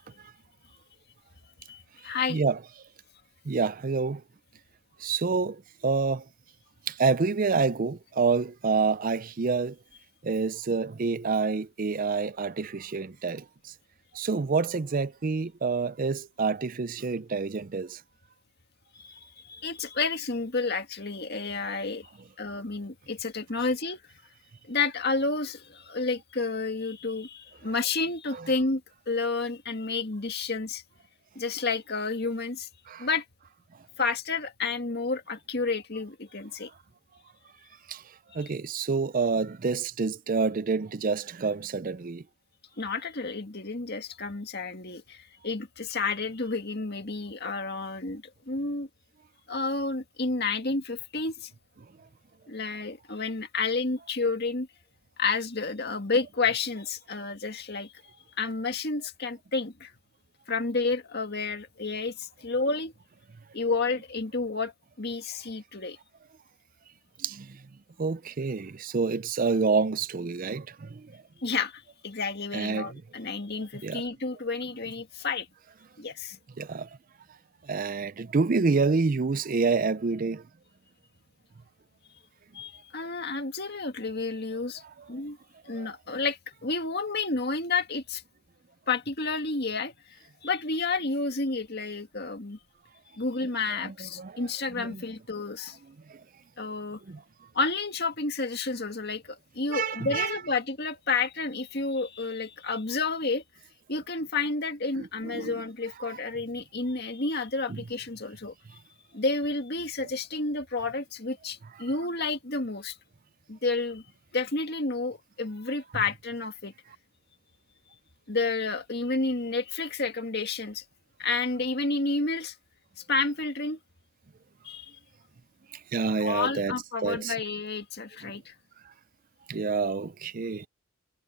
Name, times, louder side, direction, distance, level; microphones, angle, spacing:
voice 1, 1.7-2.4 18.9-22.1 22.4-24.0 24.7-30.8 31.4-32.7 33.0-33.2 34.0-36.7 38.4-38.5 42.8-48.9 49.5-51.5 52.5-54.7 55.2-57.9 58.4-59.9 60.5-62.9 63.5-64.7 65.0-66.0 71.4-75.5 76.0-76.4 82.5-84.8 85.1-85.4 85.7-88.2 88.9-89.9 90.4-92.6 93.2-95.8 96.6-97.0 97.5-103.4 103.9-108.5 109.1-113.0 113.5-114.0 114.3-116.7 118.3-120.8 121.2-122.5 123.1-123.8 124.6-125.0 126.2-128.5, left 3 dB, 45° left, 2.0 m, -30 dB
voice 2, 3.5-4.2 5.0-6.2 6.9-9.8 10.2-13.4 14.1-18.0 32.9-33.1 37.9-38.0 38.3-42.2 67.2-67.6 68.0-71.1 72.5-73.0 73.8-74.0 76.6-76.9 77.7-80.4 85.7-85.9 93.8-94.3 94.8-95.0 97.1-97.2 99.7-100.4 105.0-105.5 106.0-106.1 107.7-107.8 125.9-126.7 127.0-127.3 129.5-130.7, right 4 dB, 40° right, 0.5 m, -28 dB
head